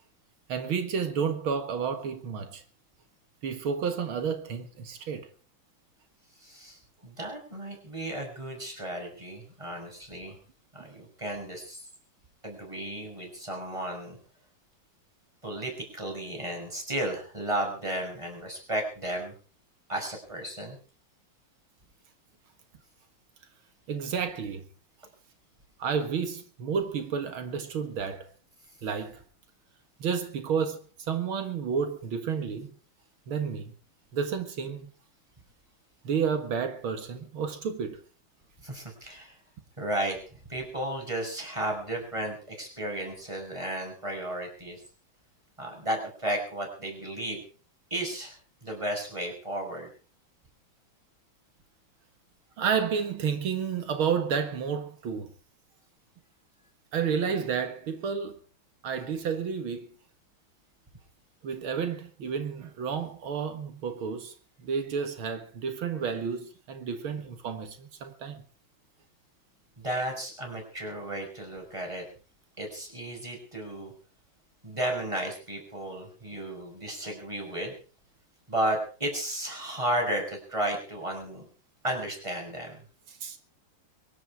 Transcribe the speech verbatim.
And we just don't talk about it much. We focus on other things instead. That might be a good strategy, honestly. Uh, you can disagree with someone politically and still love them and respect them as a person. Exactly. I wish more people understood that. Like, just because someone vote differently than me doesn't seem they are a bad person or stupid. Right. People just have different experiences and priorities uh, that affect what they believe is the best way forward. I've been thinking about that more too. I realize that people I disagree with with haven't even wrong on purpose. They just have different values and different information sometimes. That's a mature way to look at it. It's easy to demonize people you disagree with, but it's harder to try to un- understand them.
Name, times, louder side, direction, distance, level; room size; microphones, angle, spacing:
voice 1, 0.5-2.6 3.4-5.3 23.9-24.6 25.8-28.3 28.8-29.2 30.0-32.8 33.3-33.7 34.1-34.9 36.0-38.0 52.6-55.3 56.9-58.4 58.8-59.9 61.4-64.3 64.6-68.4 83.1-83.4, right 6 dB, 90° right, 2.5 m, -31 dB
voice 2, 6.4-10.4 10.7-11.8 12.4-14.2 15.4-19.3 19.9-20.8 38.6-39.4 39.8-44.8 45.6-47.4 47.9-48.3 48.6-49.9 69.8-72.1 72.6-73.9 74.6-77.7 78.5-81.5 81.8-82.8, right 1 dB, 15° right, 6.0 m, -33 dB
23.0 x 11.5 x 4.8 m
omnidirectional pair, 2.2 m